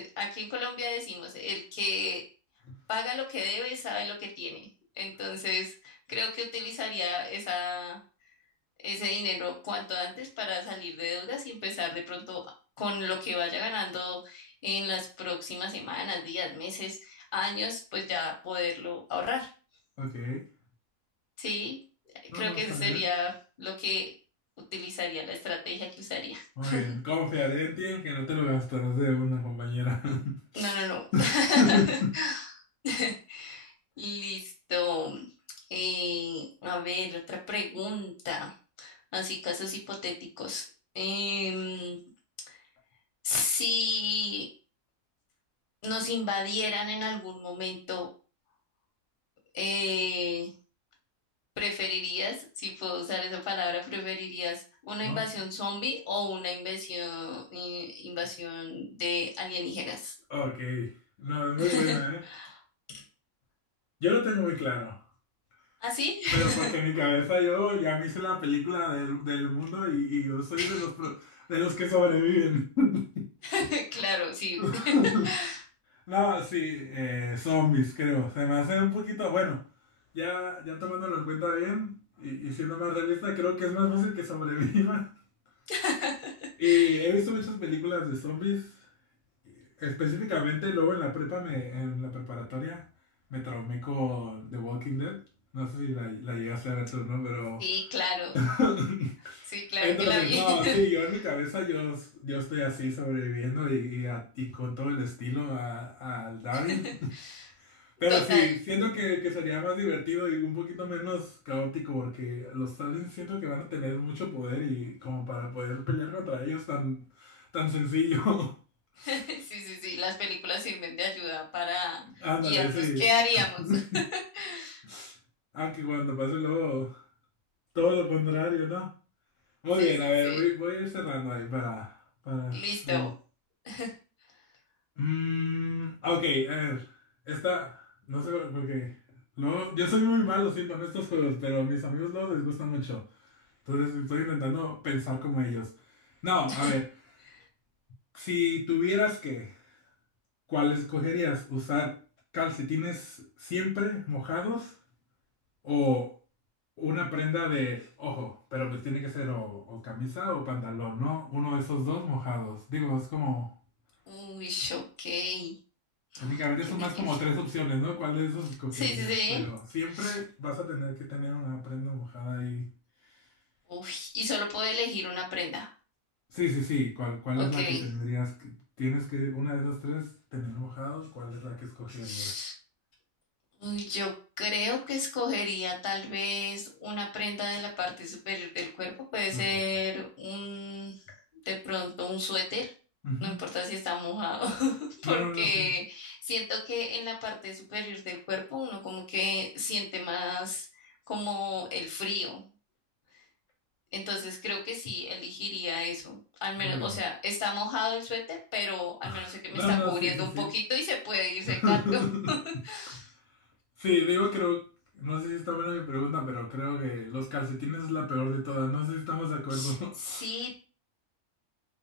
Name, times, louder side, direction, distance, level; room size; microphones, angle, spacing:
voice 1, 0.0-2.2 2.9-4.6 5.0-8.0 8.8-12.4 12.8-19.5 21.4-21.8 22.3-23.3 23.6-24.1 24.7-26.9 30.5-32.5 32.8-35.3 35.7-40.6 40.9-42.0 42.5-42.6 43.2-44.4 45.8-48.1 49.5-50.5 51.6-60.1 61.6-62.0 62.2-62.6 62.9-63.0 65.8-66.7 70.6-70.9 73.4-74.9 75.2-75.6 85.7-87.0 97.6-98.4 99.5-100.8 106.5-107.5 108.1-108.5 119.0-123.6 124.3-124.8 129.8-129.9 130.2-130.4 132.5-133.1 133.6-133.9 146.5-146.7 147.3-147.4 164.1-165.5 166.1-166.4 166.8-167.2 168.7-169.5 169.9-170.2 173.7-175.7 177.4-177.8 182.0-182.6 183.6-184.1 184.4-191.0 191.5-192.7 193.2-200.6 201.1-202.4 203.9-212.0 212.3-212.4 212.6-213.1 219.5-220.6, left 4 dB, 50° left, 0.7 m, -32 dB
voice 2, 20.0-20.4 22.3-23.0 26.6-30.7 31.1-32.1 55.0-55.2 60.3-60.9 61.2-62.2 64.0-65.0 66.3-73.3 74.6-75.3 76.1-79.6 80.1-85.1 86.6-88.7 89.8-92.9 93.3-95.2 95.5-97.6 98.3-99.5 99.8-107.1 107.7-118.5 119.0-119.2 122.2-123.0 123.6-124.0 124.8-125.1 125.5-127.0 127.8-128.9 129.6-132.0 132.3-133.1 135.0-136.9 137.3-138.9 139.4-143.0 143.7-145.7 146.2-146.9 148.1-149.5 150.5-152.0 152.3-154.7 155.6-156.1 156.8-163.5 166.2-172.7 176.3-182.3 189.3-189.4 193.0-193.4 195.0-195.7 206.6-207.0 209.0-210.5 211.5-212.3 213.8-214.6 215.0-220.3, left 4 dB, 70° left, 0.9 m, -30 dB
2.4 x 2.4 x 2.6 m
omnidirectional pair, 1.5 m